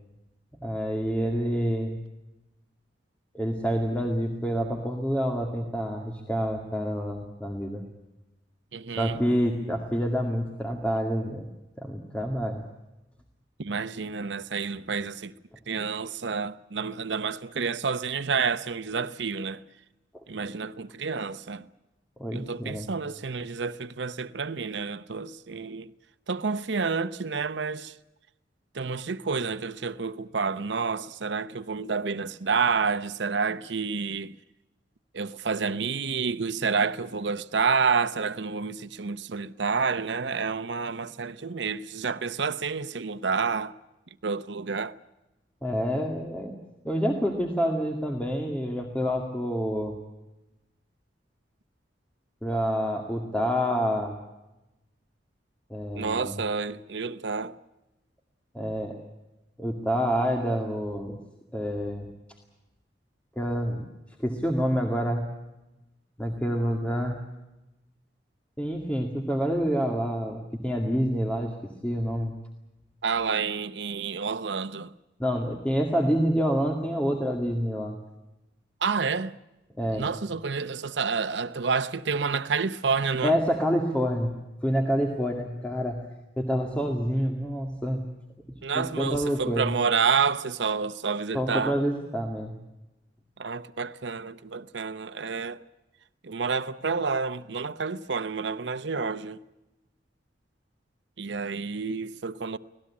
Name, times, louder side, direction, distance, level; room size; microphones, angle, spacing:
voice 1, 0.6-2.0 3.3-7.8 8.9-11.5 11.8-12.6 22.2-22.9 45.6-46.5 46.8-50.0 52.4-54.2 55.7-56.3 58.5-59.0 59.6-61.2 61.5-62.1 63.4-63.8 64.2-65.2 66.2-67.2 68.6-71.5 71.8-72.3 75.2-78.0 79.8-80.1 83.2-84.3 84.6-86.0 86.4-88.0 88.7-89.7 91.3-92.5, equal, 5° left, 2.2 m, -27 dB
voice 2, 8.7-9.2 13.6-15.3 15.7-19.6 20.3-21.7 22.3-25.9 26.3-28.0 28.7-34.3 35.1-43.8 44.2-45.0 55.9-57.6 73.0-74.9 78.8-79.4 79.9-83.4 88.6-91.8 93.4-95.6 96.2-99.4 101.2-102.6, right 5 dB, 70° right, 0.8 m, -29 dB
26.0 x 18.5 x 8.5 m
head